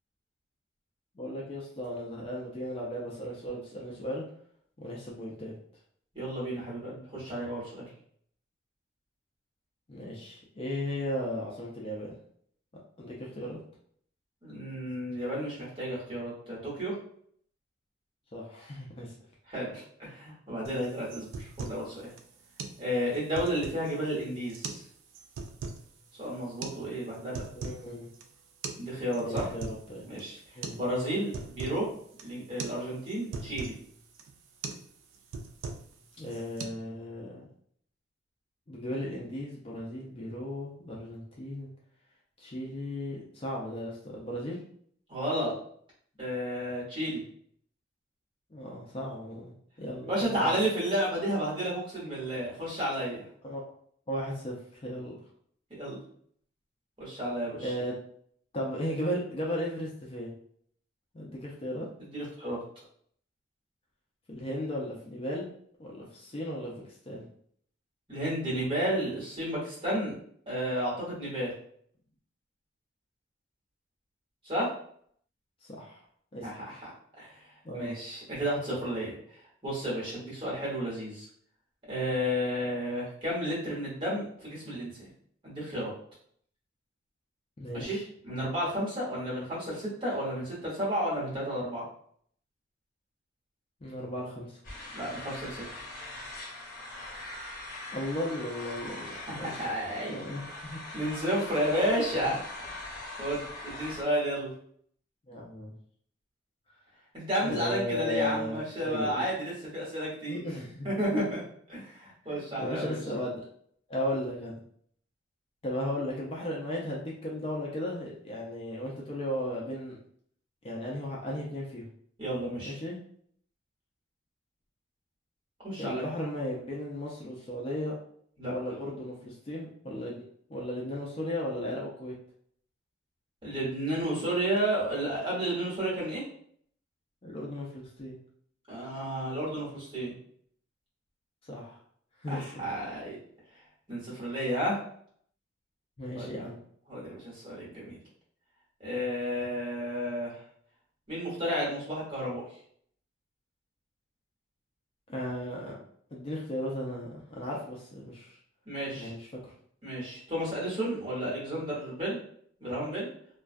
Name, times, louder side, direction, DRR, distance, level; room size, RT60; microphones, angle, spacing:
voice 1, 1.2-4.2 4.8-5.5 9.9-12.1 13.0-13.6 18.3-19.1 27.6-28.1 29.2-30.0 30.6-30.8 36.2-37.5 38.7-41.7 42.4-44.6 48.5-50.6 53.4-53.6 54.1-55.1 57.6-57.9 58.5-60.3 61.1-61.9 64.3-65.5 65.8-67.3 75.6-76.0 76.3-76.9 77.6-77.9 87.6-88.0 93.8-94.6 97.9-99.7 100.1-100.8 105.3-105.7 107.4-109.3 110.3-111.2 112.3-113.4 113.9-114.6 115.6-120.0 120.6-121.8 122.6-123.0 125.8-128.0 128.5-130.2 130.5-132.1 137.2-138.2 141.4-141.8 142.2-142.7 146.0-146.6 155.1-155.8 156.1-158.4 158.9-159.3, left 1 dB, 30° left, -3 dB, 0.4 m, -36 dB
voice 2, 6.1-7.9 14.4-16.9 19.5-22.1 22.8-24.8 26.2-27.4 28.8-29.5 30.0-31.9 32.2-33.7 45.1-45.5 46.2-47.2 50.1-53.2 55.8-56.0 57.0-57.7 62.0-62.6 68.1-70.1 70.5-71.5 74.4-74.7 76.4-76.8 77.2-77.3 77.7-79.1 79.6-81.3 81.9-84.9 85.4-85.9 87.7-88.0 88.2-91.8 94.9-95.6 99.3-100.2 100.9-102.8 103.2-104.5 107.1-110.4 110.8-111.4 111.7-113.0 122.2-122.8 125.6-126.1 128.4-128.5 133.4-136.3 138.7-140.1 142.3-143.2 143.9-144.8 146.1-146.3 146.9-148.0 148.8-150.4 151.1-152.4 158.7-159.1 159.8-162.2 162.6-163.1, equal, 30° right, -6 dB, 1.2 m, -32 dB
sound 1, 20.6-20.8 21.1-21.8 22.2-22.3 22.6-22.8 23.1-23.9 24.5-24.9 25.1-25.8 26.6-26.8 27.1-27.9 28.1-28.2 28.6-28.8 29.1-29.9 30.2-30.3 30.6-30.8 31.1-31.8 32.2-32.3 32.6-32.8 33.1-33.8 34.2-34.3 34.6-34.9 35.1-35.9 36.3-36.6, right 4 dB, 80° right, 0.3 m, -39 dB
sound 2, 94.6-104.0, left 2 dB, 50° left, 1.0 m, -42 dB
2.2 x 2.2 x 2.5 m, 0.62 s
head